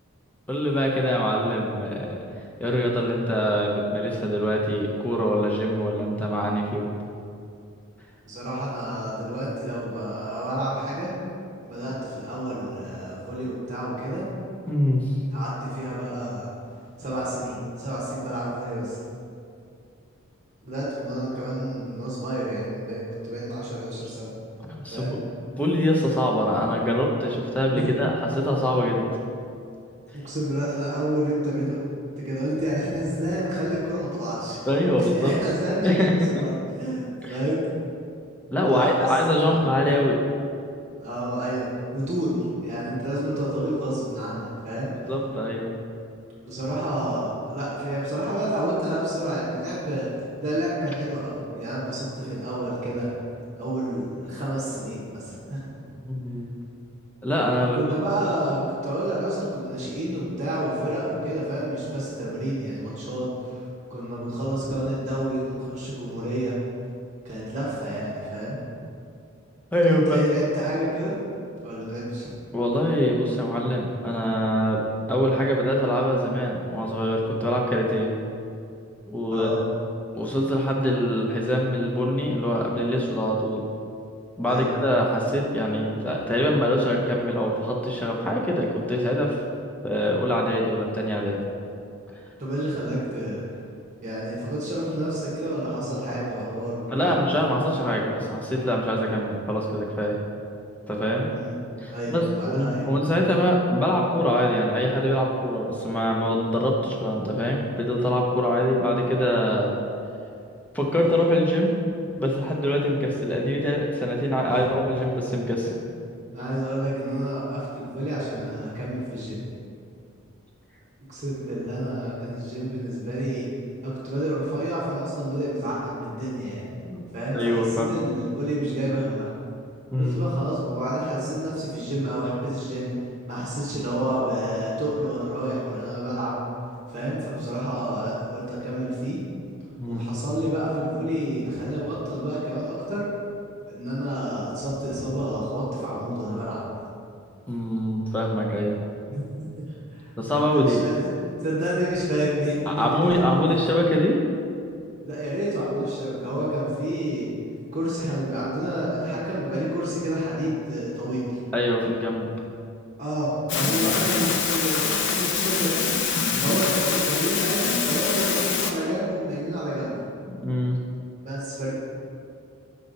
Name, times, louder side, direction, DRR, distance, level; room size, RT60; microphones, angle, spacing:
voice 1, 0.5-2.2 2.6-6.9 14.7-15.0 24.7-25.2 25.6-29.0 34.7-35.3 35.8-36.4 37.2-37.4 38.5-40.2 42.9-43.2 45.1-45.7 56.1-56.5 57.2-57.8 69.7-70.2 72.5-74.8 75.1-78.1 79.1-79.6 80.1-83.6 84.4-89.4 89.8-91.4 96.9-100.2 100.9-101.3 101.8-109.7 110.7-111.7 112.2-115.7 126.8-127.0 127.3-128.0 129.9-130.3 139.8-140.1 147.5-148.8 150.2-150.9 152.7-154.2 161.5-162.3 163.8-163.9 166.3-166.4 170.3-170.8, equal, 5° left, -1 dB, 0.7 m, -24 dB
voice 2, 8.3-11.1 11.6-14.2 15.3-16.5 17.0-19.0 20.6-24.3 24.9-25.2 27.7-28.2 30.1-31.8 32.2-34.6 35.0-37.6 38.6-39.1 39.5-39.7 41.0-44.9 46.4-53.1 53.6-55.8 57.7-66.6 67.2-68.6 69.8-71.2 71.6-72.3 79.3-79.6 84.4-84.7 92.4-93.4 94.0-97.1 101.3-101.5 101.9-102.8 114.5-115.3 115.6-115.7 116.3-119.4 121.1-123.5 123.8-126.6 127.1-129.3 130.0-132.9 133.3-136.4 136.9-139.2 139.9-143.0 143.7-146.6 149.1-151.1 151.4-153.1 155.0-157.3 157.7-161.4 163.0-165.8 166.3-170.0 171.2-171.7, right 1 dB, 35° right, -6 dB, 1.1 m, -29 dB
sound 1, 163.5-168.7, left 6 dB, 55° left, 0.5 m, -24 dB
5.7 x 5.3 x 3.9 m, 2.4 s
head